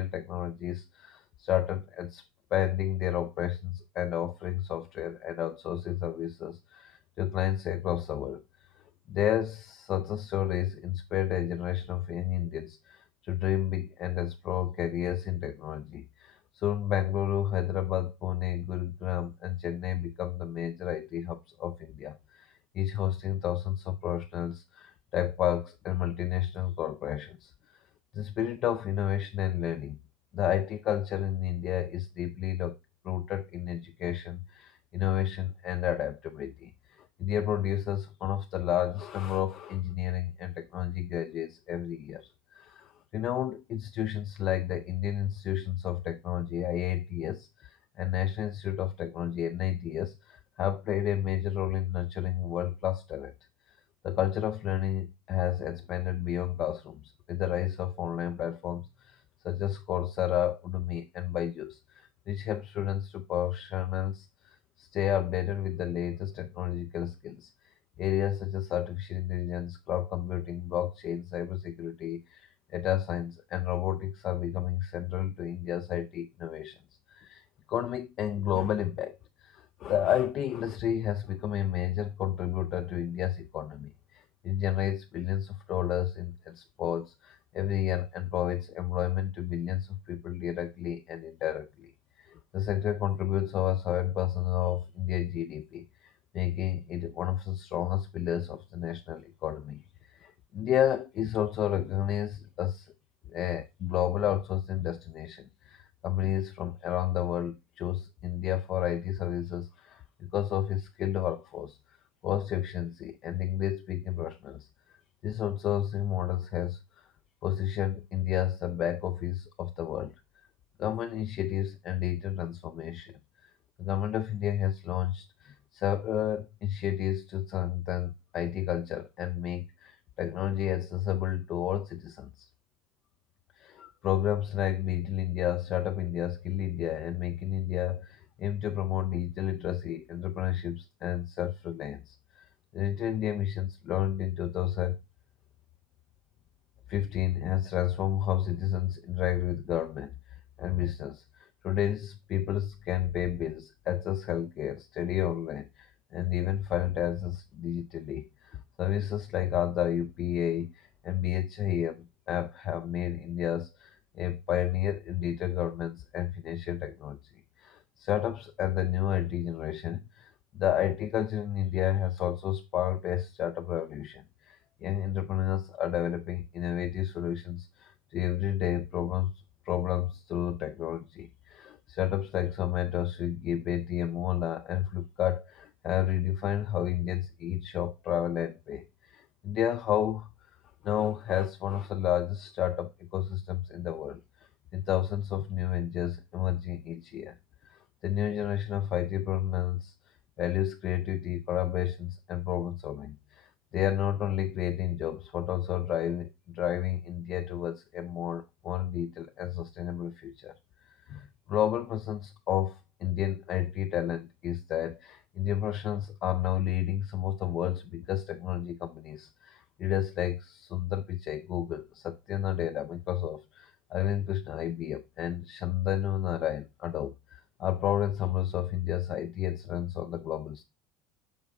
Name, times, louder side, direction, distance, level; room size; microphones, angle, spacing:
voice 1, 0.0-2.2 2.5-8.4 9.1-27.8 28.1-30.0 30.3-32.8 33.0-53.3 53.7-53.8 54.0-57.0 57.3-76.8 77.1-91.9 92.2-102.9 103.3-112.0 112.2-114.7 115.2-117.1 117.4-120.1 120.8-123.5 123.8-132.5 133.6-145.0 146.9-150.1 150.6-167.3 167.6-179.3 179.6-190.3 190.8-194.2 194.7-197.4 197.6-199.9 200.4-210.6 210.8-230.7, left 12 dB, 40° left, 0.5 m, -31 dB
7.2 x 4.6 x 3.6 m
cardioid pair, 160°, 0 cm